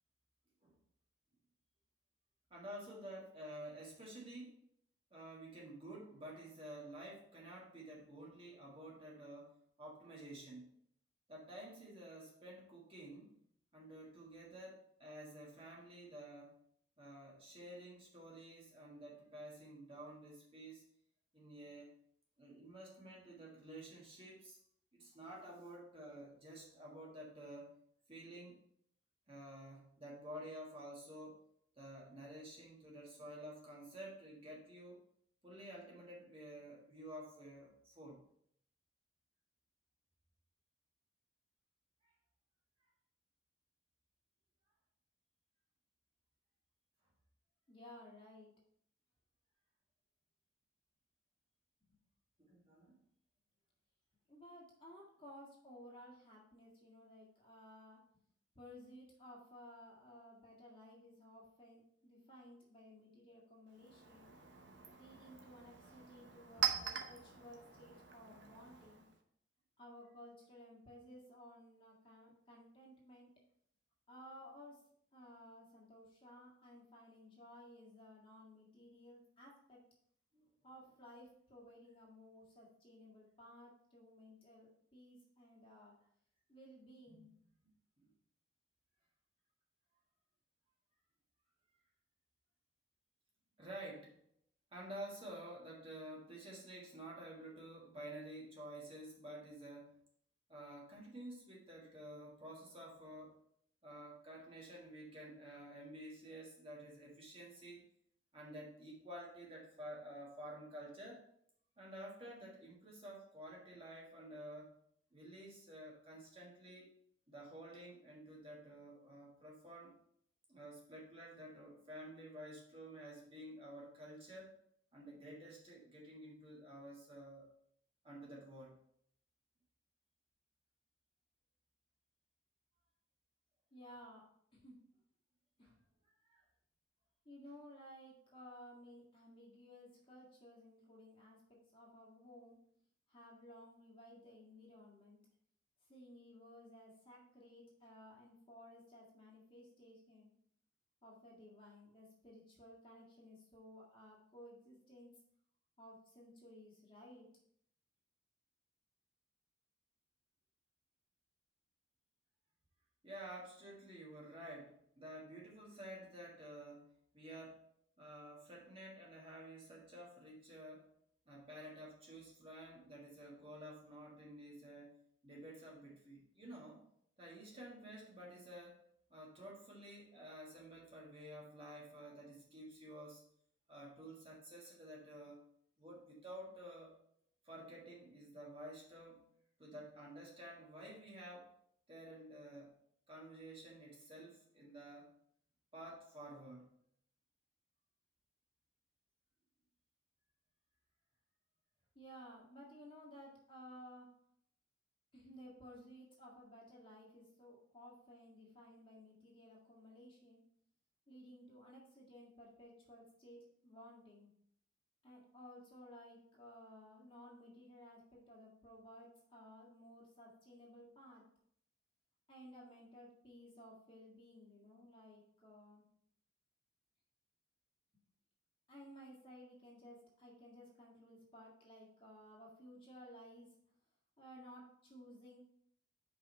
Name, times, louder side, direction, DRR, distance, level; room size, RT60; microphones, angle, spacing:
voice 1, 2.5-4.6 5.1-10.7 11.3-13.4 13.7-16.5 17.0-20.8 21.3-21.9 22.4-24.6 24.9-27.7 28.1-28.6 29.3-31.5 31.8-35.0 35.4-38.3 42.0-42.1 52.4-53.0 66.6-66.8 67.8-67.9 80.3-80.4 87.1-87.2 88.0-88.1 93.6-94.2 94.7-99.9 100.5-103.4 103.8-107.9 108.3-111.3 111.8-114.8 115.1-116.9 117.3-120.0 120.5-124.6 124.9-127.5 128.0-128.8 135.6-135.7 136.2-136.5 163.0-167.7 168.0-170.9 171.2-174.9 175.2-176.8 177.2-178.8 179.1-183.2 183.7-185.4 185.8-186.9 187.4-189.3 189.6-191.5 191.9-192.7 193.1-195.1 195.7-196.7, right 1 dB, 30° right, -3 dB, 1.6 m, -52 dB
voice 2, 47.7-48.5 51.9-52.0 54.3-58.0 58.6-64.3 65.0-69.0 69.8-73.3 74.1-74.8 75.1-79.8 80.6-86.0 86.5-87.3 133.7-134.8 135.6-135.7 137.3-142.6 143.1-145.2 145.8-150.3 151.0-155.1 155.8-157.3 202.0-204.1 205.1-210.4 211.1-214.3 215.0-221.2 222.3-225.8 228.7-233.5 234.2-235.4, equal, 30° left, -3 dB, 1.8 m, -57 dB
Chink clink, 63.7-69.2, right 8 dB, 75° right, 0.8 m, -43 dB
5.4 x 5.2 x 4.4 m, 0.66 s
head